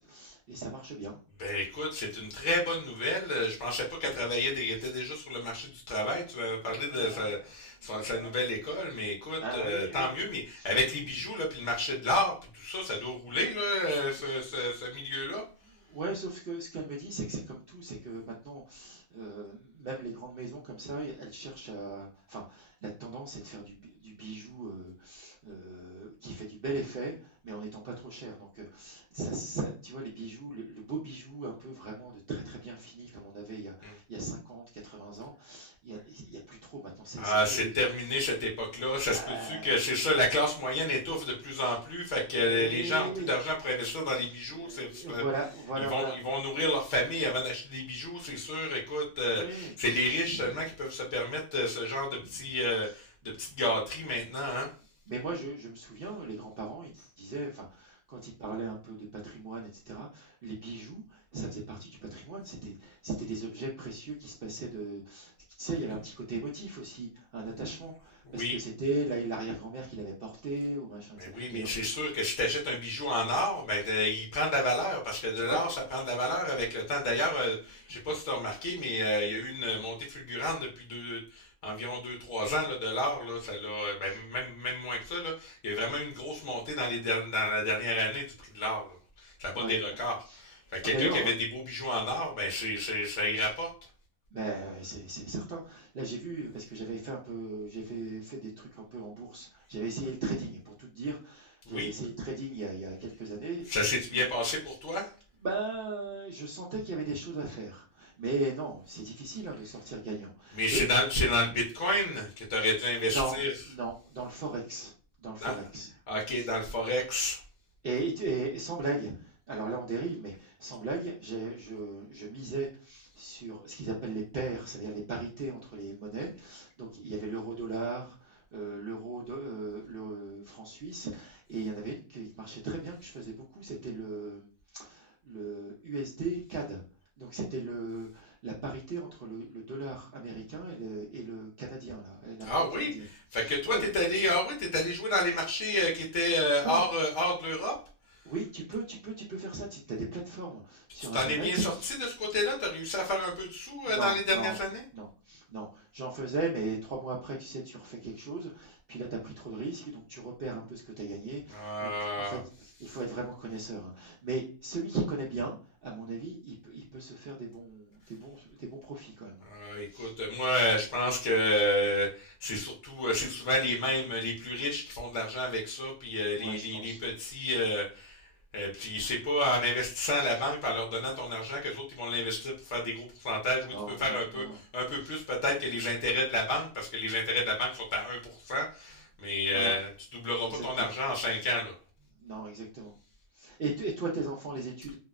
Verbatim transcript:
Et ça marche bien. Ben écoute, c'est une très bonne nouvelle. Je pensais pas qu'elle travaillait, qu'elle était déjà sur le marché du travail. Tu m'avais parlé de sa, sa nouvelle école, mais écoute, ah, oui, euh, oui. tant mieux. Mais avec les bijoux, là, puis le marché de l'art, puis tout ça, ça doit rouler, là, ce, ce, ce milieu-là. Ouais, sauf que ce qu'elle me dit, c'est que c'est comme tout, c'est que maintenant, euh, même les grandes maisons comme ça, elles cherchent à... Enfin, la tendance est de faire du, du bijou euh, euh, qui fait du bel effet, mais en n'étant pas trop cher. Donc, euh, ça, ça, tu vois, les bijoux, le, le beau bijou un peu vraiment de très très bien fini, comme on avait il y a, il y a cinquante, quatre-vingts ans, il n'y a, a plus trop maintenant. C'est, ah, c'est, c'est terminé cette époque-là. Ça se peut-tu euh, que c'est ça, la classe moyenne étouffe de plus en plus, fait que euh, les gens ont plus d'argent pour investir dans les bijoux. C'est, voilà, voilà, ils, vont, voilà. ils vont nourrir leur famille avant d'acheter des bijoux, c'est sûr. Écoute, euh, oui. c'est les riches seulement qui peuvent se permettre ce genre de petits... Euh, de petites gâteries maintenant, hein? Mais moi, je, je me souviens, les grands-parents, ils disaient, enfin, quand ils parlaient un peu de patrimoine, et cetera, les bijoux, ça faisait partie du patrimoine, c'était, c'était des objets précieux qui se passaient de... Tu sais, il y avait un petit côté émotif aussi, un attachement, parce oui. que c'était l'arrière-grand-mère qui l'avait porté, ou machin. Mais oui, mais c'est sûr que si tu achètes un bijou en or, ben, il prend de la valeur, parce que de l'or, ça prend de la valeur avec le temps. D'ailleurs, euh, je sais pas si tu as remarqué, mais euh, il y a eu une montée fulgurante depuis deux... environ deux trois ans là, de l'or, là, ça l'a, ben, même, même moins que ça, là, il y a vraiment une grosse montée dans, les der- dans la dernière année du prix de l'or. Là. Ça bat ouais. des records. Fait que quelqu'un qui avait des beaux bijoux en or, ben c'est, c'est, ça y rapporte. Ben, c'est, c'est certain. Là, j'ai vu, parce que j'avais fait un peu, j'ai fait, fait des trucs un peu en bourse. J'avais essayé le trading, pour tout te dire. J'avais oui. essayé le trading il y, a, il y a quelques années. Ça s'est bien passé pour toi? Ben, je sentais qu'il y avait des choses à faire. Mais non, c'est difficile hein, de sortir gagnant. Mais c'est dans, c'est dans le Bitcoin que tu aurais dû investir? Non, non, dans le Forex. Dans le ah, Forex. Ok, dans le Forex. Et, et, et sans blague, alors là on dérive, mais sans blague, j'ai, je, je misais sur ce qu'ils appellent les paires, c'est-à-dire les parités entre les monnaies. Donc il y avait l'euro-dollar, euh, l'euro, de, euh, le franc suisse, et il y en avait une qui marchait très bien, que je faisais beaucoup, c'était le, le U S D C A D. Donc c'était le, la parité entre le, le dollar américain et le, et le canadien. Là, ah oui? Canadien. Fait que toi, t'es allé, ah oui, t'es allé jouer dans les marchés euh, qui étaient euh, hors, euh, hors de l'Europe? Oui, tu peux, tu peux, tu peux faire ça. Tu as des plateformes. Tu t'en es bien sorti de ce côté-là? Tu as réussi à faire un peu de sous euh, non, dans les dernières non, années? Non, non. J'en faisais, mais trois mois après, tu sais, tu refais quelque chose. Puis là, tu as pris trop de risques, donc tu repères un peu ce que tu as gagné. Euh... Donc, en fait, il faut être vraiment connaisseur. Hein. Mais celui qui connaît bien, à mon avis, il peut, il peut se faire des bons, des bons, des bons profits quand même. Euh, écoute, moi, je pense que euh, c'est surtout, c'est souvent les mêmes, les plus riches qui font de l'argent avec ça, puis euh, les, ouais, les, les petits. Euh, Euh, puis c'est pas en investissant à la banque, en leur donnant ton argent, que les autres ils vont l'investir pour faire des gros pourcentages, où oh, tu peux faire un peu, un peu plus peut-être que les intérêts de la banque, parce que les intérêts de la banque sont à un pour cent, mais euh, tu doubleras pas ton argent en cinq ans. Là. Non, exactement. Et, et toi, tes enfants, les études?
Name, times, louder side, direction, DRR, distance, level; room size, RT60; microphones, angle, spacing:
voice 1, 0.0-1.2 6.6-7.4 8.0-8.3 9.4-10.1 10.5-10.7 12.9-13.0 14.2-14.3 15.9-37.7 38.9-39.8 41.1-41.2 41.6-41.8 42.4-43.3 44.2-46.2 49.3-49.7 50.3-50.5 55.1-65.3 65.6-71.7 75.4-75.7 77.4-77.5 84.0-84.2 89.5-89.7 90.3-90.4 90.8-91.3 93.4-93.5 94.3-103.6 104.1-104.2 105.4-110.9 113.1-113.4 113.7-114.9 115.2-115.9 116.3-116.5 117.8-136.8 137.2-143.0 143.3-143.8 146.6-146.8 148.2-151.9 153.9-154.6 154.9-165.5 165.8-169.5 169.9-170.1 176.4-177.0 177.4-177.5 180.2-180.3 183.7-184.6 185.0-185.2 189.5-189.7 190.4-190.8 191.3-191.4 192.2-192.9 193.3-195.0, right 3 dB, 65° right, -3 dB, 0.5 m, -38 dB
voice 2, 1.4-15.4 33.8-33.9 37.2-45.2 45.8-53.1 53.4-54.7 68.2-68.6 71.2-93.7 101.7-101.9 103.7-105.1 110.5-113.5 115.4-115.6 116.1-117.4 142.4-147.7 151.0-151.7 152.2-154.8 161.5-162.4 169.4-178.2 178.5-189.9 190.2-191.7, left 1 dB, 65° left, 0 dB, 0.9 m, -31 dB
2.7 x 2.0 x 2.3 m, 0.37 s
omnidirectional pair, 1.5 m